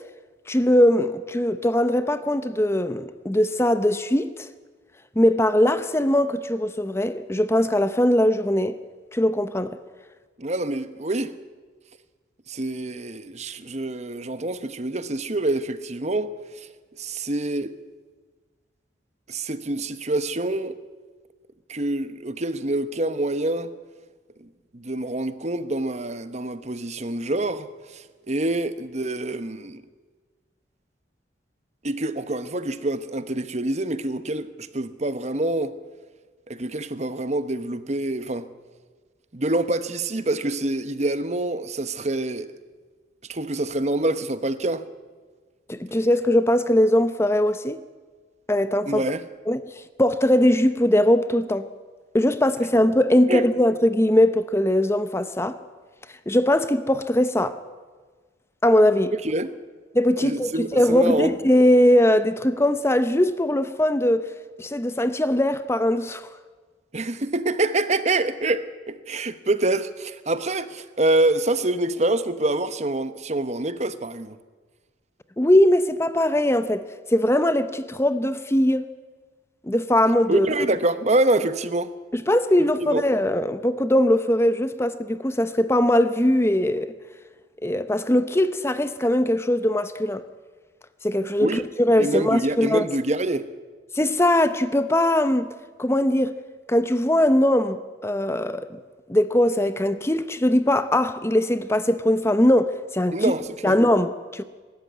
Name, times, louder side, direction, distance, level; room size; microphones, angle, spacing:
voice 1, 0.5-4.5 5.2-8.8 9.1-9.8 45.7-47.8 48.5-49.0 49.5-49.6 50.0-51.7 52.1-55.6 56.3-57.6 58.6-59.1 59.9-64.3 64.6-66.3 75.4-76.8 77.1-78.8 79.7-80.5 82.1-86.9 87.6-90.2 91.0-92.9 93.9-95.5 95.8-96.4 96.7-98.8 99.1-103.2 103.6-104.4, left 1 dB, 15° left, 0.7 m, -20 dB
voice 2, 10.4-11.3 12.5-16.7 17.0-17.8 19.3-20.8 21.7-23.7 24.4-29.8 31.8-35.8 36.5-38.5 39.3-42.5 43.3-44.9 48.9-49.3 53.3-53.4 59.2-59.6 60.2-61.3 66.9-74.4 80.3-81.9 82.8-83.1 91.4-91.6 92.0-93.5 103.1-103.7, right 2 dB, 35° right, 1.0 m, -26 dB
23.0 x 13.5 x 9.5 m
head